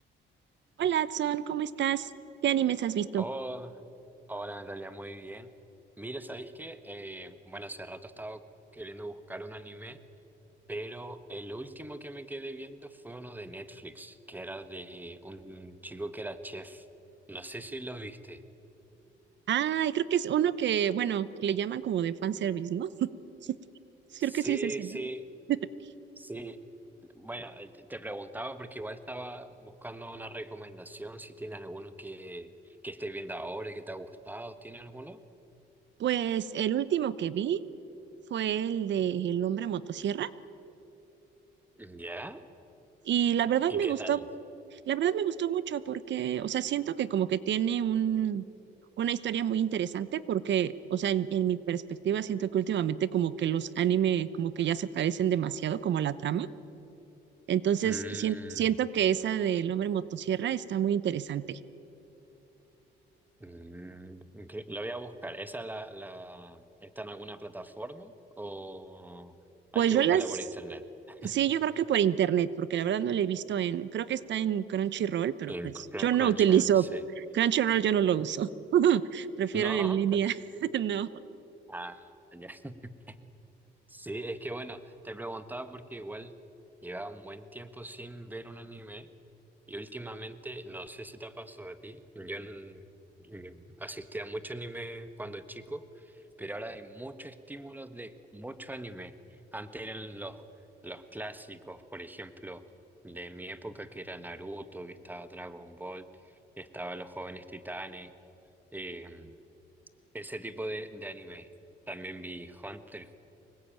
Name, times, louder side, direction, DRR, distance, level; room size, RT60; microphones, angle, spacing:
voice 1, 0.8-2.1 2.4-3.2 19.5-23.1 24.1-24.9 36.0-37.6 38.3-40.3 43.1-44.2 44.9-48.4 49.0-56.5 57.5-61.6 69.7-70.2 71.2-75.5 76.0-76.8 77.3-80.3 80.6-81.1, right 10 dB, 65° right, 17 dB, 0.9 m, -28 dB
voice 2, 3.2-3.8 4.3-5.5 6.0-8.4 8.7-10.0 10.7-16.9 17.3-18.4 24.2-25.3 26.2-26.6 27.1-35.2 41.8-42.4 43.7-44.2 57.8-58.8 63.4-69.3 69.7-71.4 75.5-77.0 79.5-80.1 81.7-83.2 83.9-86.3 86.8-89.1 89.7-92.9 93.2-100.4 100.8-102.6 103.0-106.1 106.6-108.1 108.7-109.4 110.1-111.5 111.9-113.1, right 1 dB, 10° right, 11 dB, 1.4 m, -41 dB
24.5 x 20.5 x 8.9 m, 3.0 s
cardioid pair, 90°, 20 cm